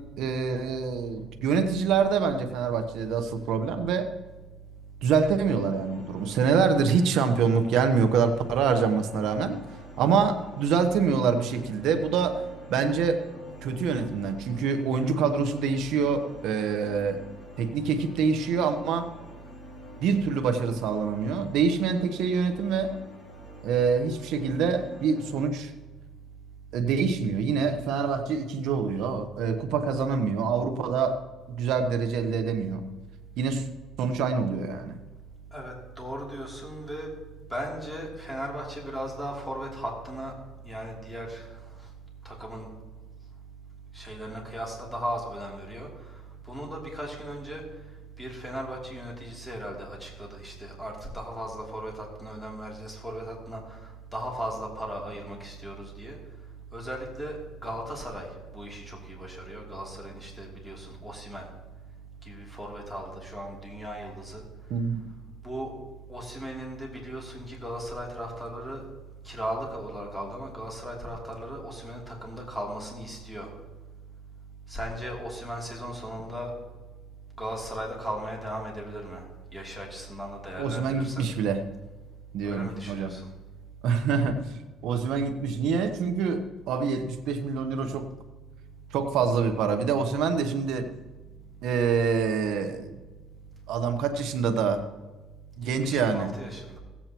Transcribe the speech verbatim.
e, yöneticilerde bence Fenerbahçe'de de asıl problem ve düzeltemiyorlar yani bu durumu. Senelerdir hiç şampiyonluk gelmiyor o kadar para harcanmasına rağmen. Ama düzeltemiyorlar bir şekilde. Bu da bence kötü yönetimden. Çünkü oyuncu kadrosu değişiyor, e, teknik ekip değişiyor ama bir türlü başarı sağlanamıyor. Değişmeyen tek şey yönetim ve e, hiçbir şekilde bir sonuç e, değişmiyor. Yine Fenerbahçe ikinci oluyor. E, kupa kazanamıyor. Avrupa'da güzel bir derece elde edemiyor. Yine sonuç aynı oluyor yani. Evet, doğru diyorsun ve bence Fenerbahçe biraz daha forvet hattına, yani diğer takımın şeylerine kıyasla daha az önem veriyor. Bunu da birkaç gün önce bir Fenerbahçe yöneticisi herhalde açıkladı. İşte artık daha fazla forvet hattına önem vereceğiz, forvet hattına daha fazla para ayırmak istiyoruz diye. Özellikle Galatasaray bu işi çok iyi başarıyor. Galatasaray'ın işte biliyorsun Osimhen gibi bir forvet aldı. Şu an dünya yıldızı. Hmm. Bu Osimhen'in de biliyorsun ki Galatasaray taraftarları kiralık olarak aldı ama Galatasaray taraftarları Osimhen'in takımda kalmasını istiyor. Sence Osimhen sezon sonunda Galatasaray'da kalmaya devam edebilir mi? Yaşı açısından da değerlendirirsen. Osimhen gitmiş bile diyorum. Öyle mi düşünüyorsun? Osimhen gitmiş. Niye? Çünkü abi yetmiş beş milyon euro çok çok fazla bir para. Bir de Osimhen de şimdi ee, adam kaç yaşında da genç yani. yirmi altı yaşında.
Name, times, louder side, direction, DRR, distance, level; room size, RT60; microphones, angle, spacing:
voice 1, 0.2-4.1 5.0-9.6 10.0-12.4 12.7-13.2 13.6-17.2 17.6-19.1 20.0-23.0 23.6-25.7 26.7-31.2 31.5-32.9 33.4-33.6 34.0-34.9 64.7-65.1 80.6-81.6 82.3-83.2 83.8-88.1 88.9-90.9 91.6-92.9 93.7-94.8 95.6-96.3, right 5 dB, 80° right, 8 dB, 1.0 m, -26 dB
sound 1, 5.6-25.5, left 2 dB, 40° left, 2.2 m, -49 dB
voice 2, 35.5-37.1 37.5-40.3 40.6-41.5 42.2-42.7 43.9-45.9 46.5-47.6 48.2-56.2 56.7-58.3 58.5-61.5 62.2-64.4 65.4-65.7 66.1-68.8 69.2-73.5 74.7-76.5 77.4-79.2 79.5-81.3 82.4-83.3 95.6-96.8, right 1 dB, 5° left, -2 dB, 3.0 m, -37 dB
17.0 x 8.6 x 3.0 m, 1.2 s
cardioid pair, 105°, 0 cm